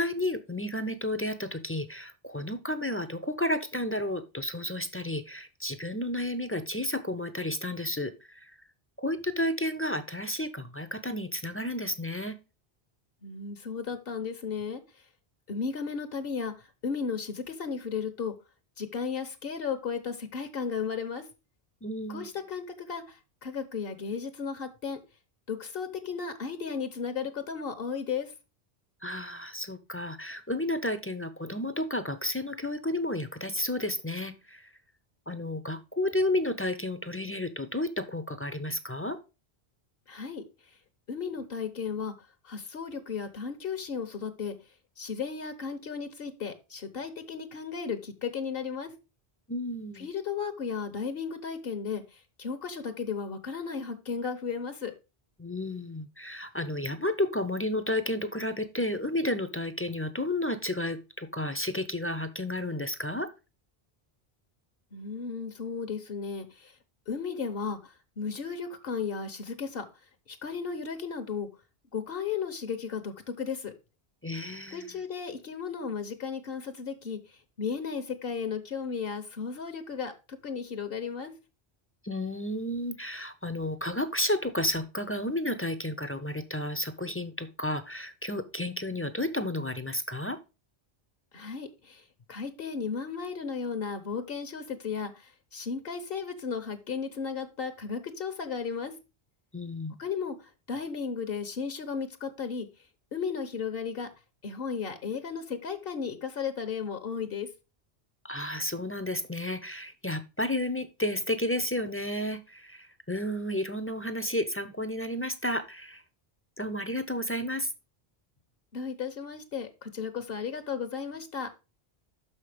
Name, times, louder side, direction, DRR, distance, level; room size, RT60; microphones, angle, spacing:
voice 1, 0.0-8.6 9.0-12.4 21.8-22.3 29.0-34.7 35.3-39.2 49.5-50.1 55.4-63.3 74.2-74.8 82.0-90.4 99.5-100.0 108.2-116.0 116.6-117.7, left 1 dB, 15° left, 10 dB, 0.5 m, -32 dB
voice 2, 13.2-15.1 15.5-18.3 18.8-21.2 22.1-25.0 25.5-28.3 40.1-40.8 41.1-42.1 42.4-44.6 45.0-48.9 49.9-54.9 64.9-66.8 67.1-69.8 70.3-71.5 71.9-73.7 74.7-81.3 91.3-98.9 100.0-102.7 103.1-104.1 104.4-107.5 118.7-121.5, left 6 dB, 65° left, 9 dB, 1.1 m, -35 dB
6.4 x 5.6 x 4.9 m, 0.29 s
omnidirectional pair, 1.1 m